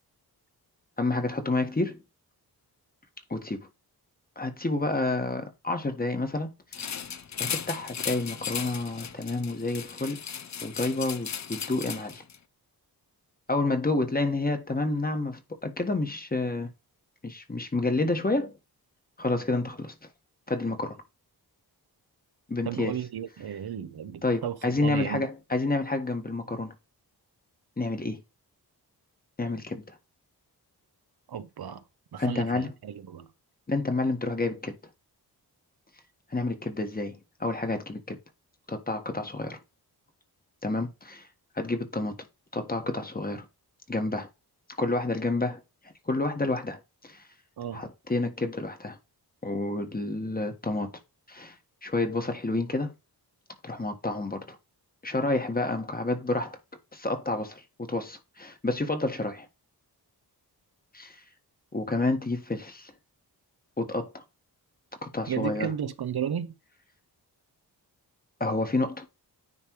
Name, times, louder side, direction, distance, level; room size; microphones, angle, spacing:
voice 1, 1.0-2.0 3.3-3.7 4.4-6.5 6.8-7.0 7.4-10.2 10.6-12.2 13.5-16.7 17.2-18.5 19.2-19.9 20.5-21.0 22.5-22.9 24.2-26.7 27.8-28.2 29.4-30.0 32.2-32.7 33.7-34.8 36.3-38.2 38.7-39.6 40.6-41.3 41.5-42.2 42.5-43.4 43.9-44.3 44.8-45.6 46.1-47.2 47.7-49.0 49.4-50.9 51.3-51.5 51.8-52.9 53.6-54.6 55.0-56.6 56.9-59.5 60.9-61.2 61.7-62.9 63.8-64.2 65.0-65.7 68.4-69.1, left 2 dB, 25° left, 1.5 m, -29 dB
sound 1, 6.7-12.4, left 7 dB, 45° left, 0.7 m, -36 dB
voice 2, 22.6-25.3 31.3-31.8 32.1-33.3 47.6-47.8 65.3-66.5, right 8 dB, 70° right, 0.8 m, -33 dB
9.8 x 3.3 x 4.7 m
wide cardioid pair, 115°, 39 cm